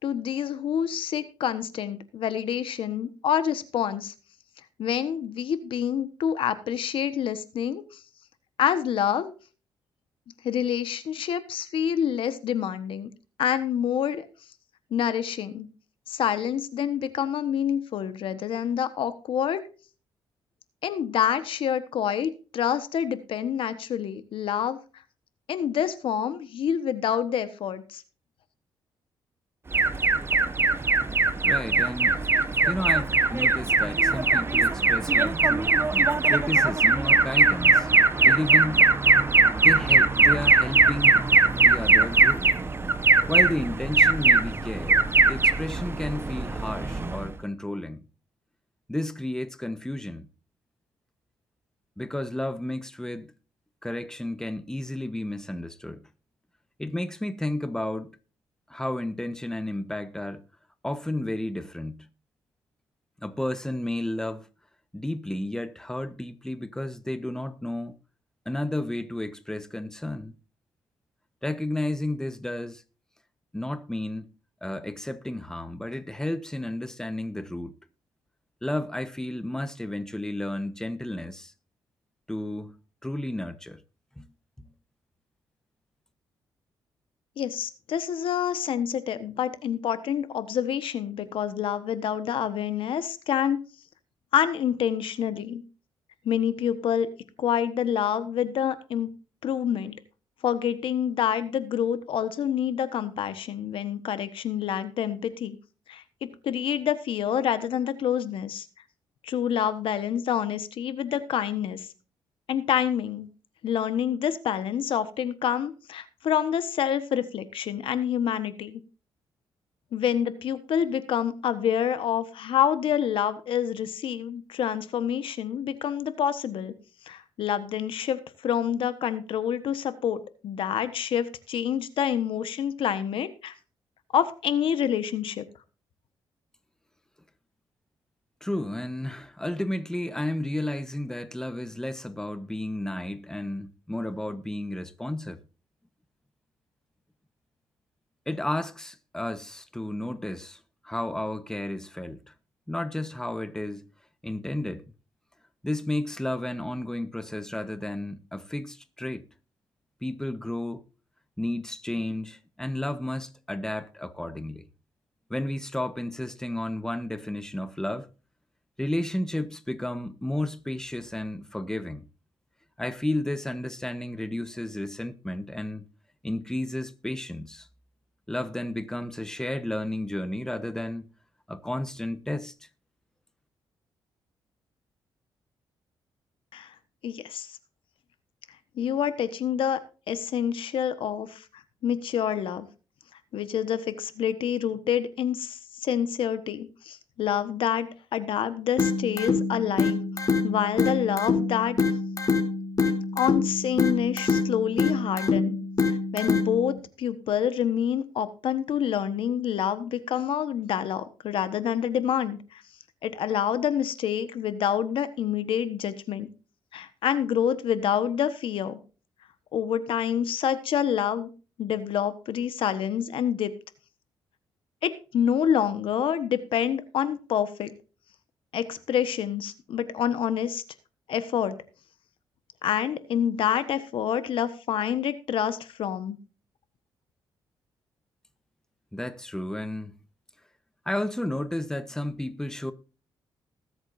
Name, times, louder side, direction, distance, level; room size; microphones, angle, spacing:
voice 1, 0.0-4.1 4.8-8.0 8.6-9.3 10.4-13.1 13.4-14.3 14.9-15.7 16.1-19.6 20.8-24.8 25.5-28.0 32.4-32.5 87.4-93.6 94.3-95.6 96.2-97.1 97.4-99.1 99.4-99.9 100.4-105.6 105.9-108.7 109.2-111.9 112.5-113.3 113.6-118.8 119.9-126.7 127.1-133.5 134.1-135.5 186.5-186.7 187.0-187.5 188.8-189.8 190.1-192.7 193.3-200.0 200.4-201.8 202.8-205.6 205.9-212.6 213.0-216.3 216.7-218.8 219.5-221.3 221.6-223.5 224.8-227.7 228.5-230.6 231.1-231.5 232.6-236.2, left 9 dB, 75° left, 1.3 m, -27 dB
Alarm, 29.7-47.3, right 3 dB, 25° right, 1.1 m, -20 dB
voice 2, 31.4-32.2 32.6-37.9 38.2-38.9 39.6-41.3 41.6-42.5 43.3-48.1 48.9-50.3 52.0-53.3 53.8-56.0 56.8-58.2 58.7-60.4 60.8-62.1 63.2-64.5 64.9-67.9 68.4-70.3 71.4-72.8 73.5-74.3 74.6-77.8 78.6-81.5 82.3-82.8 83.0-83.8 84.2-84.3 138.4-145.4 148.3-152.3 152.7-153.8 154.2-154.8 155.6-159.3 160.0-160.8 161.4-164.6 165.3-168.1 168.8-172.0 172.8-175.9 176.2-177.7 178.3-181.1 181.5-182.5 238.9-239.9 240.9-242.7, left 1 dB, 5° left, 1.1 m, -32 dB
sound 1, 198.8-206.8, left 4 dB, 40° left, 3.1 m, -26 dB
20.0 x 8.1 x 2.6 m
cardioid pair, 90°, 9 cm